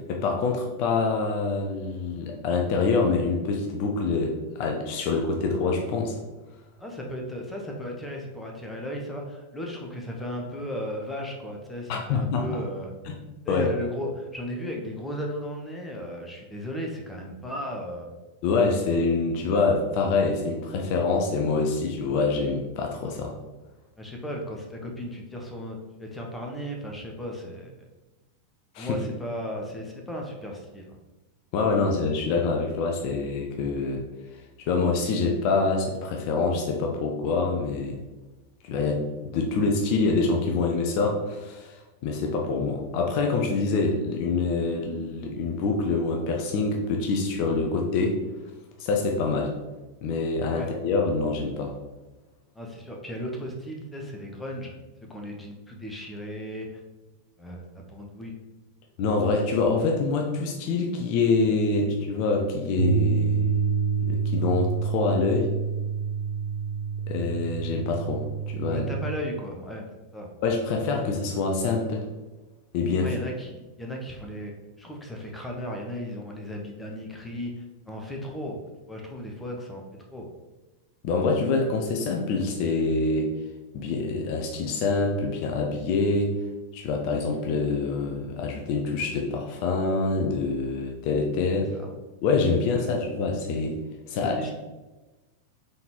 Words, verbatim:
Mais par contre, pas l- à l'intérieur, mais une petite boucle à- sur le côté droit, je pense. Ah, ça peut être ça, ça peut attirer, c'est pour attirer l'œil, ça va. L'autre, je trouve que ça fait un peu euh, vache, quoi. Tu sais, ça fait un peu. euh, tu sais, le Ouais. gros. J'en ai vu avec des gros anneaux dans le nez. euh, je suis désolé, c'est quand même pas. euh, Ouais, c'est une, tu vois, pareil, c'est une préférence et moi aussi, tu vois, j'aime pas trop ça. enfin, je sais pas, quand c'est ta copine, tu tires son, tu la tires par le nez. Enfin, je sais pas. C'est pour moi, c'est pas, c'est c'est pas un super style, hein. Ouais, ouais, non, c'est- je suis d'accord avec toi, c'est que, tu vois, moi aussi, j'ai pas cette préférence, je sais pas pourquoi, mais, tu vois, il y a de tous les styles, il y a des gens qui vont aimer ça, mais c'est pas pour moi. Après, comme je disais, une, une boucle ou un piercing petit sur le côté, ça, c'est pas mal, mais à Ouais. l'intérieur, non, j'aime pas. Ah, c'est sûr. Puis il y a l'autre style, tu sais, c'est les grunge, ceux qui ont les jeans tout déchirés, euh, ça pendouille. Non, en vrai, tu vois, en fait, moi, tout style qui est, tu vois, qui est, qui donne trop à l'œil, euh, j'aime pas trop, tu vois. Ouais, tape à l'œil, quoi. Ouais, c'est ça. Ouais, je préfère que ce soit simple et bien Après, il y en a fait. qui, il y en a qui font les. Je trouve que ça fait crâneur. Il y en a, ils ont les habits dernier cri. Ça en fait trop. Tu vois, je trouve des fois que ça en fait trop. Ben, en vrai, tu vois, quand c'est simple, c'est bien, un style simple, bien habillé. Tu vas, par exemple, euh, ajouter une touche de parfum, de tel et C'est tel. ça. Ouais, j'aime bien ça, tu vois, c'est, ça, C'est des,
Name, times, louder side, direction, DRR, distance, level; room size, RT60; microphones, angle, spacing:
voice 1, 0.0-6.2 11.9-12.5 13.1-13.2 13.5-13.7 18.4-23.3 28.7-29.0 31.5-34.0 34.6-38.0 38.6-41.8 42.0-48.2 48.8-49.5 50.0-51.7 59.0-63.5 64.0-65.5 67.1-68.9 70.4-72.1 72.7-73.2 81.0-83.3 83.7-86.3 86.7-91.8 92.2-93.8 94.1-94.5, left 4 dB, 45° left, 1 dB, 0.5 m, -25 dB
voice 2, 6.8-12.9 13.4-18.1 24.0-27.9 28.8-30.9 31.8-31.9 50.6-50.7 52.6-54.7 55.0-56.7 57.4-58.3 68.7-69.9 70.1-70.3 73.0-77.5 77.9-78.6 78.9-80.3 91.7-91.9 92.8-93.0 94.1-94.5, equal, 10° left, 0 dB, 0.7 m, -35 dB
Bass guitar, 62.8-69.0, right 6 dB, 70° right, 0.4 m, -27 dB
3.8 x 3.7 x 3.0 m, 1.1 s
figure-of-eight pair, 90°, 0 cm